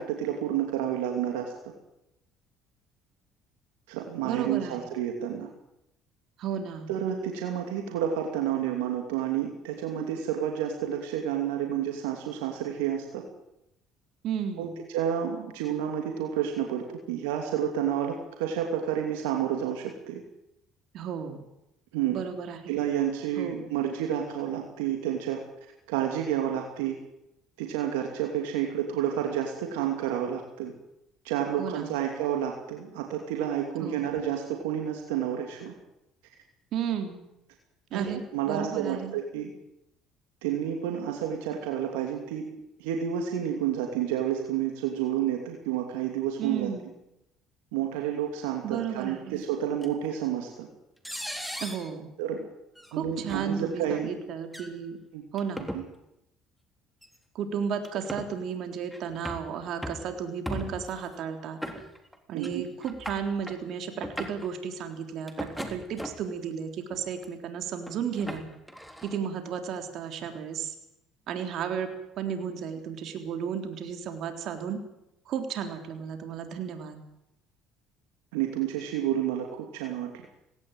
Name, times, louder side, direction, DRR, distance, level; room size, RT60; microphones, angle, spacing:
voice 1, 0.0-1.7 3.9-5.5 6.9-13.2 14.6-20.2 21.9-22.2 22.7-25.4 25.9-27.0 27.6-30.7 31.2-35.7 37.9-39.5 40.4-42.4 42.8-46.7 47.7-50.7 52.2-52.5 52.9-54.1 55.1-55.2 55.7-55.8 62.3-62.7 78.3-80.3, right 10 dB, 90° right, 2 dB, 2.7 m, -30 dB
voice 2, 4.2-4.9 6.4-6.9 14.2-14.7 20.9-21.4 22.1-22.8 23.4-23.7 31.6-31.9 33.8-34.1 36.7-37.2 37.9-39.1 46.4-46.9 48.6-49.4 51.6-52.1 52.9-55.0 55.3-55.6 57.3-61.6 62.3-68.4 69.0-70.7 71.3-74.8 75.3-77.0, right 7 dB, 65° right, 6 dB, 3.8 m, -33 dB
sound 1, 49.8-49.9 51.0-51.9 52.8-52.9 53.3-53.4 54.4-54.7 55.4-55.8 57.0-57.1 57.8-58.3 58.9-59.5 59.8-60.1 60.5-61.0 61.6-62.2 62.4-62.5 62.8-63.6 64.0-64.5 65.3-66.3 66.9-67.3 67.9-69.2, equal, ahead, 3.5 m, -37 dB
18.5 x 17.5 x 9.2 m, 0.84 s
supercardioid pair, 80°, 0 cm